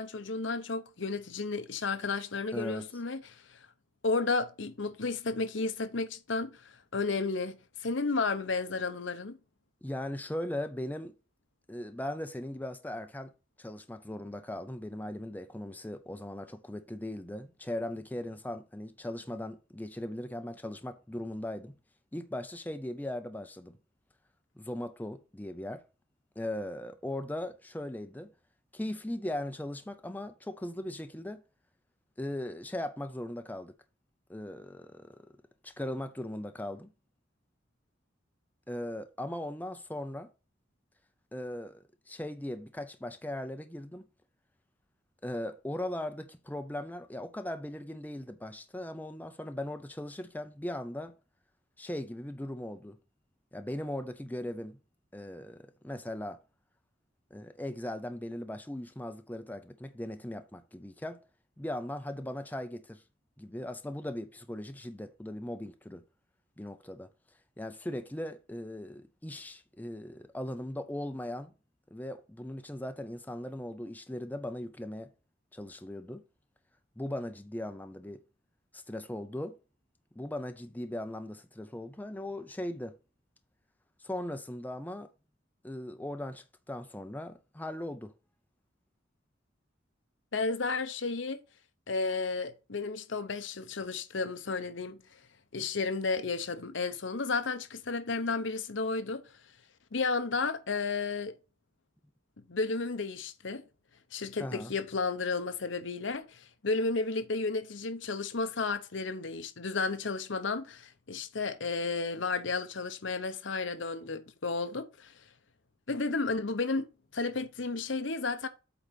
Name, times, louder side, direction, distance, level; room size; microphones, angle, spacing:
voice 1, 0.0-3.2 3.5-3.6 4.0-9.4 90.3-91.4 91.9-95.0 95.5-99.2 99.9-101.3 102.5-103.6 104.1-115.1 115.9-116.9 117.1-118.5, left 3 dB, 65° left, 0.9 m, -32 dB
voice 2, 2.5-2.9 9.8-11.1 11.7-13.3 13.6-21.8 22.1-23.8 24.6-25.8 26.4-28.3 28.7-31.4 32.2-33.7 34.3-35.2 35.6-36.9 38.7-40.3 41.3-44.0 45.2-51.1 51.8-53.0 53.5-54.8 55.1-56.4 57.3-61.2 61.6-63.0 63.4-66.0 66.6-67.1 67.6-71.5 71.9-75.1 75.5-76.2 77.0-78.2 78.7-79.5 80.1-83.0 84.0-85.1 85.6-88.1 104.4-104.7, left 1 dB, 10° left, 0.6 m, -39 dB
8.3 x 4.0 x 5.8 m
head